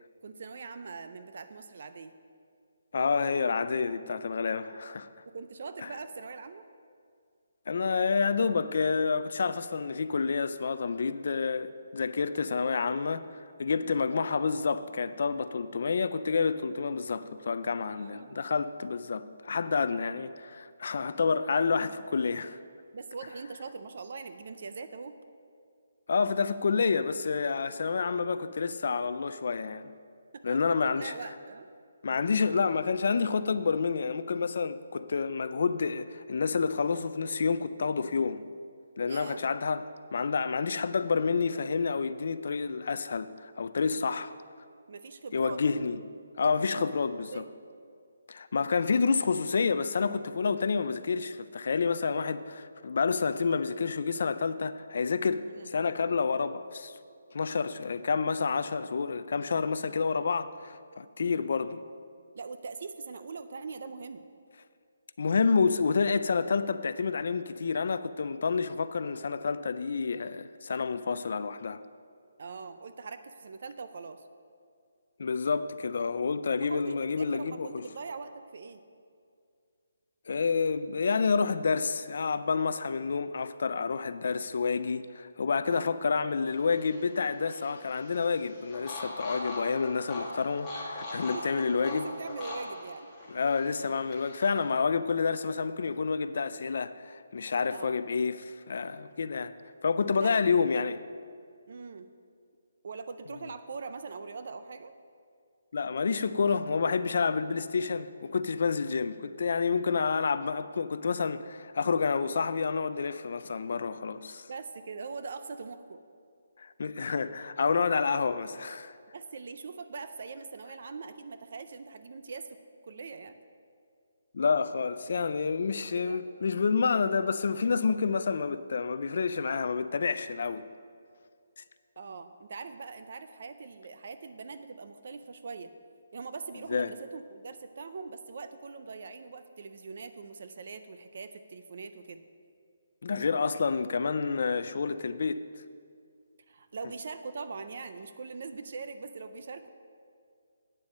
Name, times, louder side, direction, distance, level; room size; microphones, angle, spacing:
voice 1, 0.2-2.1 5.3-6.6 13.8-14.1 18.0-18.4 22.9-25.2 30.3-31.7 39.1-39.4 44.0-44.1 44.9-45.6 46.4-46.9 47.3-47.5 55.4-55.7 62.3-64.3 72.4-74.3 76.5-78.8 85.6-85.9 91.3-93.1 97.7-98.0 100.2-100.4 101.7-102.1 102.8-104.9 114.5-116.0 119.1-123.4 126.0-126.2 132.0-135.7 136.1-142.2 146.5-149.7, right 4 dB, 40° right, 0.4 m, -42 dB
voice 2, 2.9-5.1 5.8-5.9 7.7-22.6 26.1-29.9 30.4-31.1 32.0-38.4 39.0-39.8 40.1-44.3 45.3-46.0 46.4-47.4 48.3-56.9 57.3-61.8 65.2-71.8 75.2-77.8 80.3-92.1 93.3-99.5 99.8-101.0 105.7-114.5 116.6-118.9 124.3-130.7 136.7-136.9 143.0-145.4, left 5 dB, 45° left, 0.3 m, -29 dB
sound 1, 86.5-94.6, left 2 dB, 5° left, 1.5 m, -42 dB
9.0 x 7.3 x 6.4 m
hypercardioid pair, 180°, 0 cm